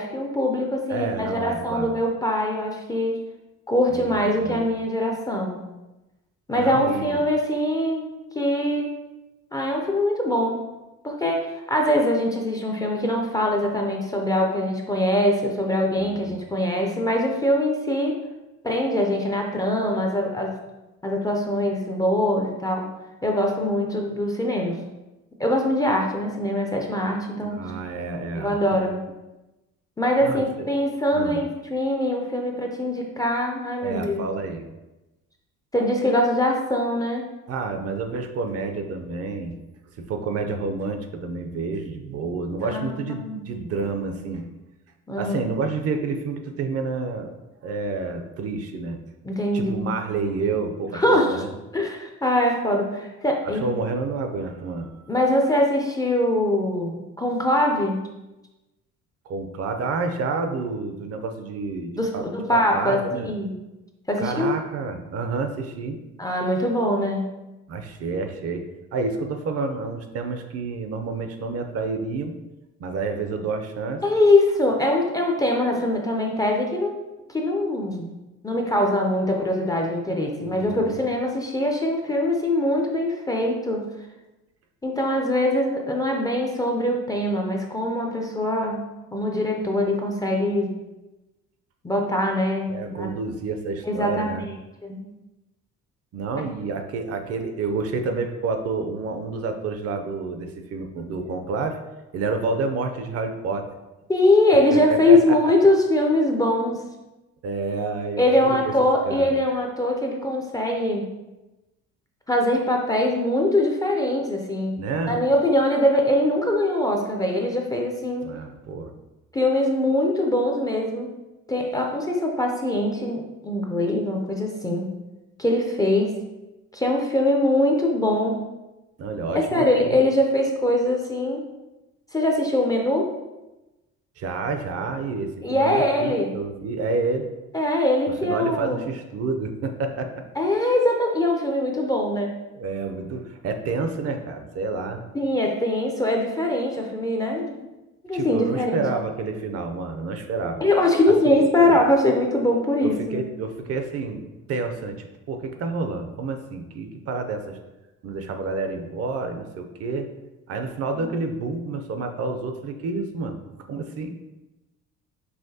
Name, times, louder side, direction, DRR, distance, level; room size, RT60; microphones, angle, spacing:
voice 1, 0.0-3.2 3.7-5.6 6.5-8.1 8.3-9.0 9.5-10.6 11.0-18.2 18.6-20.6 21.0-22.9 23.2-24.8 25.4-27.7 28.4-29.0 30.0-34.3 35.7-37.3 42.6-43.4 45.1-45.5 49.2-49.9 50.9-51.4 51.7-53.7 55.1-58.0 61.9-63.6 64.1-64.6 66.2-67.3 74.0-77.0 77.3-78.1 78.4-83.9 84.8-88.8 89.1-90.7 91.8-93.1 93.9-94.6 94.8-95.1 104.1-106.8 108.2-111.0 112.3-114.8 115.1-118.2 119.3-121.1 121.5-124.9 125.4-126.2 126.7-128.4 129.3-131.5 132.1-133.1 135.4-136.3 137.5-138.8 140.4-142.4 145.1-147.6 148.0-148.8 150.6-153.3, left 1 dB, 10° left, 1 dB, 0.4 m, -22 dB
voice 2, 0.9-1.9 3.9-4.7 6.5-7.2 16.0-16.4 27.4-28.6 30.2-30.7 31.1-31.4 33.8-34.7 37.5-39.6 40.0-44.5 45.2-47.3 47.6-49.0 49.5-51.6 53.6-54.9 59.3-63.3 64.2-66.0 67.7-68.6 68.9-72.3 72.8-74.0 80.4-81.0 92.7-94.5 96.1-101.8 102.1-103.7 104.7-105.4 107.4-108.6 109.0-109.3 114.8-115.2 118.2-118.9 129.0-130.0 134.2-137.3 138.2-140.3 142.6-145.0 148.1-150.7 151.1-151.8 152.8-154.2 154.5-157.6 158.0-160.1 160.5-163.4 163.7-164.1, right 4 dB, 50° right, 6 dB, 0.5 m, -29 dB
5.6 x 3.0 x 2.7 m, 1.0 s
cardioid pair, 135°, 31 cm